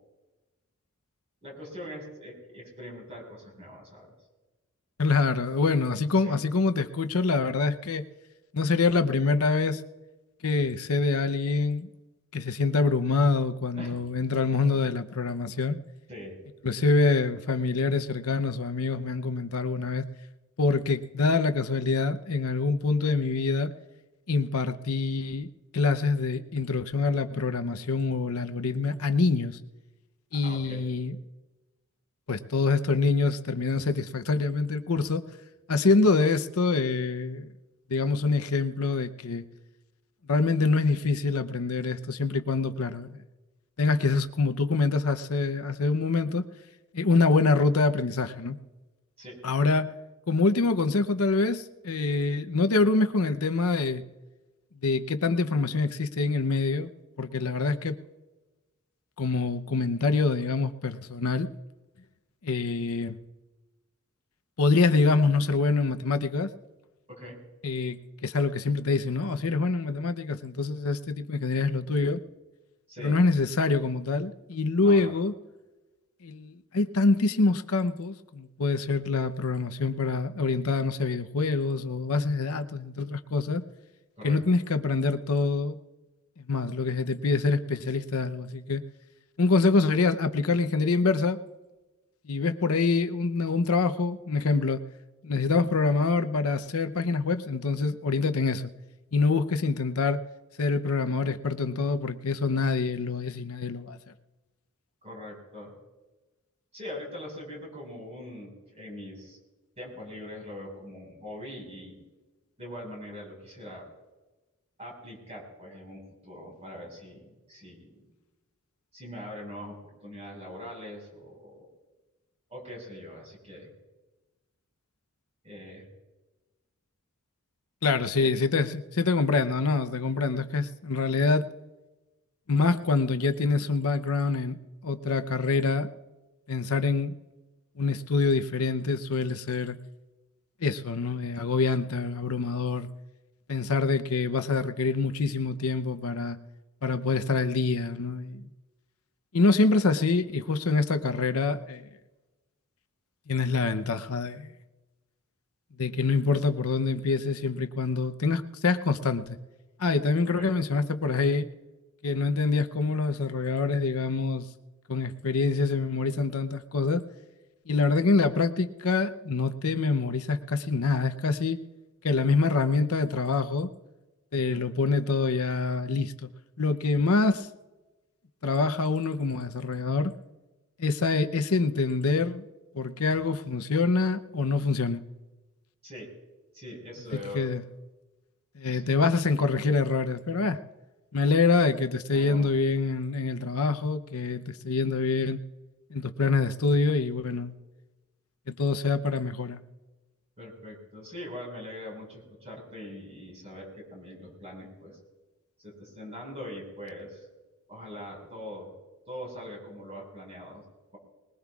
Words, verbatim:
La cuestión es e- experimentar cosas nuevas, ¿sabes? Claro, bueno, así como, así como te escucho, la verdad es que no sería la primera vez que sé de alguien que se sienta abrumado cuando entra al mundo de la programación. Sí, Inclusive familiares cercanos o amigos me han comentado alguna vez, porque dada la casualidad, en algún punto de mi vida impartí clases de introducción a la programación o el algoritmo a niños. ah, ok. Y pues todos estos niños terminan satisfactoriamente el curso, haciendo de esto, eh, digamos, un ejemplo de que realmente no es difícil aprender esto, siempre y cuando, claro, eh, tengas quizás, como tú comentas hace, hace un momento, eh, una buena ruta de aprendizaje, ¿no? Sí, Ahora, como último consejo, tal vez, eh, no te abrumes con el tema de, de qué tanta información existe en el medio, porque la verdad es que como comentario, digamos, personal, eh, podrías, digamos, no ser bueno en matemáticas, ok. eh, que es algo que siempre te dicen, no, si eres bueno en matemáticas, entonces este tipo de ingeniería es lo tuyo, pero no es Sí, necesario como tal. Y ajá. luego el- hay tantísimos campos, como puede ser la programación para, orientada, no sé, a videojuegos o bases de datos, entre otras cosas, que no Correcto. tienes que aprender todo. Es más, lo que se te pide es ser especialista de algo. Así que un consejo sería aplicar la ingeniería inversa y ves por ahí un, un trabajo, un ejemplo, necesitamos programador para hacer páginas web, entonces oriéntate en eso. Y no busques intentar ser el programador experto en todo porque eso nadie lo es y nadie lo va a hacer. Correcto. Sí, ahorita lo estoy viendo como un, en mis tiempos libres lo veo como un hobby y de igual manera lo quisiera aplicar pues en un futuro para ver si, si, si me abre nuevas oportunidades laborales o, o qué sé yo. Así que eh, Claro, sí, sí te, sí te comprendo, no, te comprendo. Es que es, en realidad, más cuando ya tienes un background en otra carrera, pensar en un estudio diferente suele ser eso, ¿no? Eh, agobiante, abrumador, pensar de que vas a requerir muchísimo tiempo para, para poder estar al día, ¿no? Y, y no siempre es así, y justo en esta carrera eh, tienes la ventaja de de que no importa por dónde empieces, siempre y cuando tengas, seas constante. Ah, y también creo que mencionaste por ahí que no entendías cómo los desarrolladores, digamos, con experiencia se memorizan tantas cosas. Y la verdad que en la práctica no te memorizas casi nada, es casi que la misma herramienta de trabajo te lo pone todo ya listo. Lo que más trabaja uno como desarrollador es, a- es entender por qué algo funciona o no funciona. sí, sí, Así eso, que eh, te basas en corregir errores, pero eh, me alegra de que te esté yendo ajá. bien en, en el trabajo, que te esté yendo bien en tus planes de estudio y bueno, que todo sea para mejora. Perfecto. Sí, igual me alegra mucho escucharte y, y saber que también los planes pues se te estén dando y pues ojalá todo, todo salga como lo has planeado.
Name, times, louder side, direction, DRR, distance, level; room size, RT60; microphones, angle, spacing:
voice 1, 1.4-4.1 5.5-5.6 6.1-6.3 13.7-14.0 14.7-14.8 16.1-16.4 30.3-30.8 49.2-49.4 67.1-67.4 72.9-73.2 74.8-75.2 84.2-84.4 105.0-105.7 106.7-109.4 109.8-112.0 112.6-113.9 114.8-118.0 118.9-121.7 122.5-123.7 125.4-125.9 127.9-128.3 160.3-160.5 174.3-174.6 185.8-186.1 186.5-187.5 188.6-189.2 192.1-192.5 200.4-205.0 205.6-207.3 207.7-208.7 209.1-210.6, left 1 dB, 30° right, -1 dB, 5.2 m, -42 dB
voice 2, 5.0-8.0 8.5-9.8 10.4-11.9 12.3-15.8 16.6-20.1 20.6-23.7 24.3-29.6 30.3-31.2 32.3-35.2 35.7-37.5 37.9-39.4 40.3-43.2 43.8-46.5 46.9-48.6 49.4-49.9 50.3-54.0 54.8-56.9 57.2-58.0 59.2-61.5 62.4-63.2 64.6-66.5 67.6-72.2 73.0-75.3 76.2-83.6 84.2-85.8 86.4-88.8 89.4-91.4 92.3-94.8 95.2-98.7 99.1-100.2 100.6-104.0 127.8-131.5 132.5-134.6 134.8-135.9 136.5-137.1 137.8-139.8 140.6-142.9 143.5-146.4 146.8-148.4 149.3-151.9 153.3-154.5 155.8-159.4 159.8-161.5 162.0-164.5 164.9-167.0 167.7-171.6 172.0-173.7 174.3-176.3 176.6-177.5 178.4-180.1 180.8-182.4 182.7-185.0 187.1-187.6 188.5-190.6 191.1-195.4 195.9-197.5 198.5-199.6, left 4 dB, 75° left, 9 dB, 0.7 m, -25 dB
21.0 x 20.0 x 2.4 m, 1.1 s
head